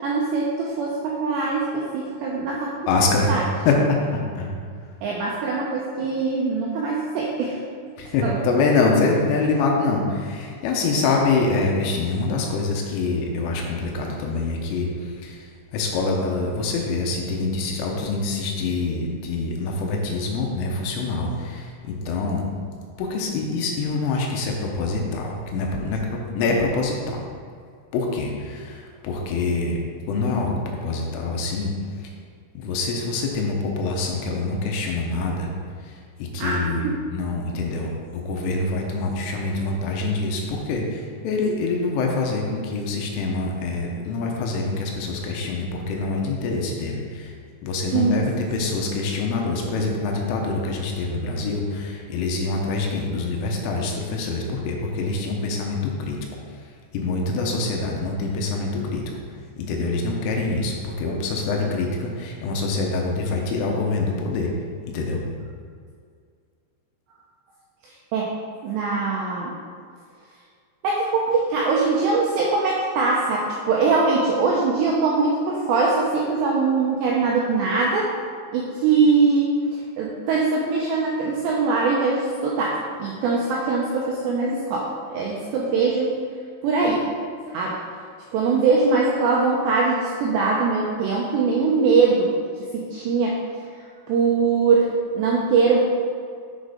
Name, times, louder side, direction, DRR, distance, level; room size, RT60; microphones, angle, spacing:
voice 1, 0.0-2.7 3.3-3.5 5.0-7.9 8.2-8.4 36.4-37.0 47.9-48.2 67.8-68.3 68.6-69.5 70.8-78.1 78.5-86.2 86.6-87.1 87.5-87.8 88.3-92.3 92.7-95.8, right 4 dB, 80° right, -3 dB, 2.5 m, -22 dB
voice 2, 2.9-3.3 3.6-4.0 4.3-4.6 8.0-22.4 23.0-27.2 27.9-29.8 30.1-31.7 32.0-32.1 32.5-35.5 35.8-47.3 47.6-56.2 56.9-59.0 59.6-64.5 64.8-65.2, left 3 dB, 80° left, 0 dB, 3.4 m, -25 dB
7.7 x 6.3 x 5.0 m, 2.1 s
omnidirectional pair, 5.9 m